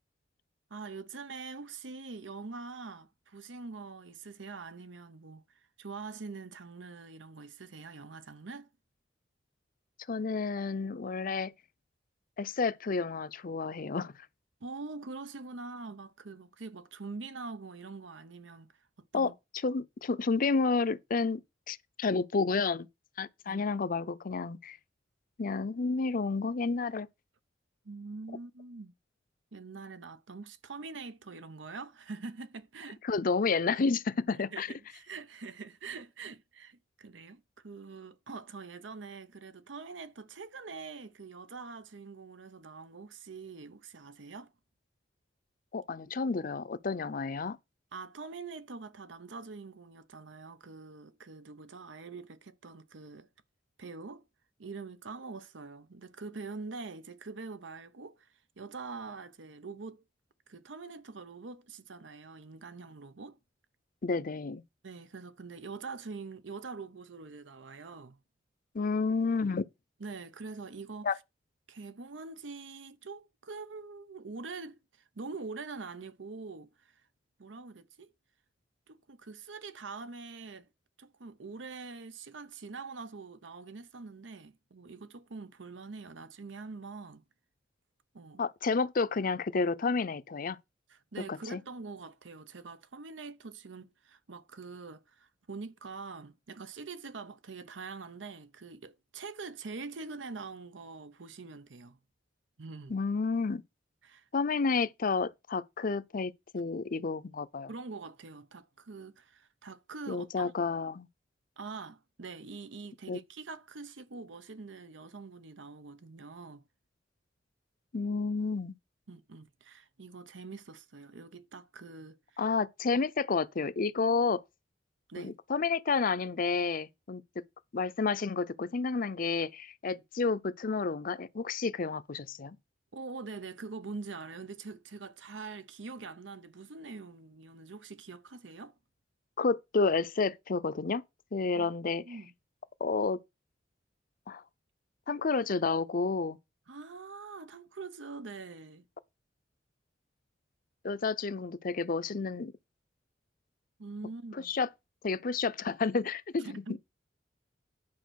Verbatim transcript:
아, 요즘에 혹시 영화 보신 거 있으세요? 아니면 뭐, 좋아하시는 장르 이런 거 있으세요? 영화 장르? 저는 원래 에스에프 영화 좋아해요. 어, 그러시구나. 막 그, 혹시 막 좀비 나오고 이런 거 아니면 어떤, 어, 좀, 좀, 좀비물은 잘 못 보고요. 자, 네. 잔인한 거 말고 그냥, 그냥 흥미로운 거? 옛날에, 음, 옛날에 나왔던 혹시 터미네이터 이런 거요? 그거 너무 옛날이잖아요. 그래요? 그, 어, 저 예전에 그래도 터미네이터 최근에 그 여자 주인공으로 해서 나온 거 혹시, 혹시 아세요? 어, 아니요, 처음 들어요. 어떤 영화예요? 아, 터미네이터가 다 남자 주인공이었잖아요. 그, 그 누구죠? 아일비 백 했던 그 배우? 이름이 까먹었어요. 근데 그 배우인데, 이제 그 배우 말고, 여자, 이제 로봇, 그 터미네이터가 로봇이잖아요. 인간형 로봇? 네네. 네, 그래서 근데 여자 주인, 여자 로봇으로 이제 나와요. 음, 네, 그래서 이거 약, 개봉한 지 조금 오래, 너무 오래는 아니고, 뭐라고 해야 되지? 조금 그 쓰리 다음에 조금 오래 시간 지나고 나서 나오긴 했었는데, 어, 이거 조금 볼만해요. 나중에 한번, 어, 어, 제목도 그냥 그대로 터미네이터예요? 네, 똑같이? 그랬던 것 같아요. 제가 터미네이터 지금 막 그, 보니까 약간 시리즈가 막 되게 다양한데, 그, 최근, 제일 최근에 나온 거 보시면 돼요. 음. 음, 터미네이터 다크 페이트 이건가 봐요. 그런 것 같아요. 다크, 다크 어떤, 여자가, 아, 네, 이, 이 되게 키가 크시고 멋있는 여성분이 나오거든요. 음, 음, 음. 이거 재밌었어요. 여기 딱 그, 아, 재밌을 것 같아요. 이거, 그, 네. 터미네이터는 아닌데, 문득 말씀하신 거 듣고 생각난 게, 엣지 오브 투모로우인가? 에, 혹시 그 영화 보셨어요? 오, 네네. 그거 뭔지 알아요. 근데 제, 제가 잘 기억이 안 나는데 무슨 내용이었는지 혹시 기억하세요? 그것도 에스에프거든요? 그런데, 음. 어, 탐 크루즈 나오고, 아, 탐 크루즈, 네. 여자 주인공도 되게 멋있는, 어, 음. 푸시업, 되게 푸시업 잘하는,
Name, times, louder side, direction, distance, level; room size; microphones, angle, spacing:
voice 1, 0.7-5.4 5.8-8.7 14.6-18.7 19.1-19.3 23.5-23.6 27.8-28.9 29.5-33.0 34.4-44.5 47.9-53.3 53.8-54.2 54.6-58.3 58.6-60.0 60.5-63.4 64.8-68.2 70.0-71.2 71.7-74.8 75.2-76.9 77.4-78.1 78.9-80.7 81.0-87.2 88.1-88.4 90.9-102.0 102.6-103.0 104.0-104.2 107.7-110.5 111.6-116.6 119.1-122.4 125.1-125.4 129.9-130.0 132.9-138.7 141.5-142.3 146.7-148.8 153.8-154.5 156.4-156.8, right 4 dB, 85° right, 0.8 m, -44 dB
voice 2, 10.1-11.5 12.4-14.1 19.1-19.3 19.6-22.9 23.2-24.8 25.4-27.1 33.0-34.7 45.7-47.6 64.0-64.6 68.7-69.7 71.0-71.2 88.4-90.6 91.3-91.6 102.9-103.6 104.3-107.7 110.1-111.1 113.1-113.2 117.9-118.7 122.4-124.4 125.2-127.2 127.7-132.6 139.4-141.0 141.3-142.0 142.8-143.2 144.3-144.4 145.1-146.4 150.8-152.5 154.4-154.7 155.0-156.8, left 4 dB, 50° left, 0.6 m, -30 dB
10.5 x 4.5 x 6.3 m
head